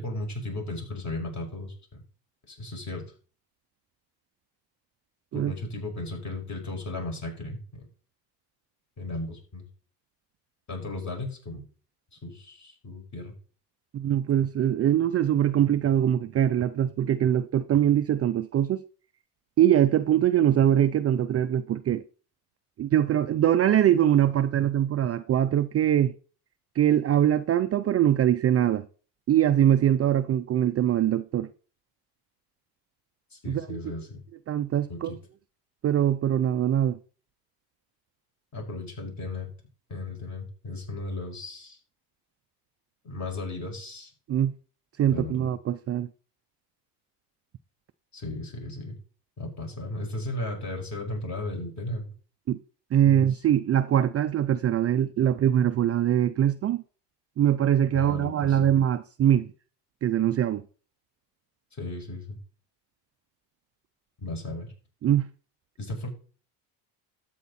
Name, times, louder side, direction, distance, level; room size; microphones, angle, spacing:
voice 1, 0.0-1.7 2.5-3.0 5.3-7.8 9.0-9.6 10.7-11.6 12.2-13.3 33.3-34.2 34.9-35.2 38.5-39.5 39.9-41.8 43.0-44.1 45.1-45.5 48.1-48.9 49.4-52.1 53.1-53.2 57.9-58.7 61.8-62.4 64.2-64.7 65.8-66.1, left 2 dB, 40° left, 5.6 m, -35 dB
voice 2, 13.9-18.8 19.6-22.0 22.8-26.1 26.8-28.9 29.3-31.5 33.5-33.9 34.5-35.1 35.8-37.0 44.3-44.6 45.0-46.1 52.5-52.6 52.9-56.8 57.4-59.5 60.0-60.6 65.0-65.3, right 10 dB, 35° right, 0.5 m, -23 dB
13.0 x 8.2 x 4.2 m
supercardioid pair, 105°, 45 cm